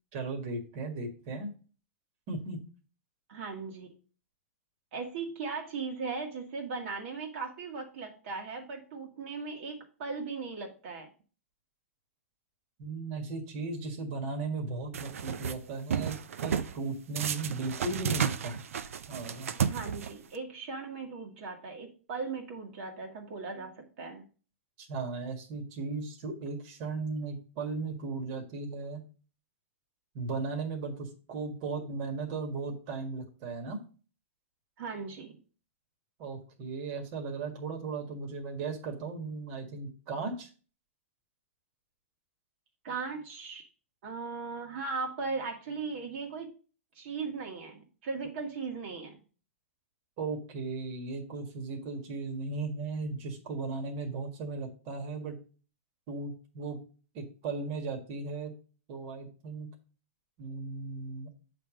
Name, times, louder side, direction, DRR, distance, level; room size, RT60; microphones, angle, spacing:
voice 1, 0.1-1.5 2.3-2.6 12.8-18.5 19.1-19.5 24.8-29.0 30.1-33.8 36.2-40.5 50.2-55.4 56.1-56.8 57.1-58.5 58.9-59.7 60.4-61.3, right 3 dB, 40° right, 2 dB, 1.7 m, -36 dB
voice 2, 3.3-3.9 4.9-11.1 19.7-24.2 34.8-35.4 42.8-43.7 44.0-46.5 46.9-49.2, right 4 dB, 60° right, 1 dB, 1.7 m, -38 dB
sound 1, 14.9-15.6 15.9-16.7 17.2-20.4, right 8 dB, 80° right, 0.6 m, -32 dB
7.7 x 3.4 x 6.3 m, 0.38 s
hypercardioid pair, 140°, 7 cm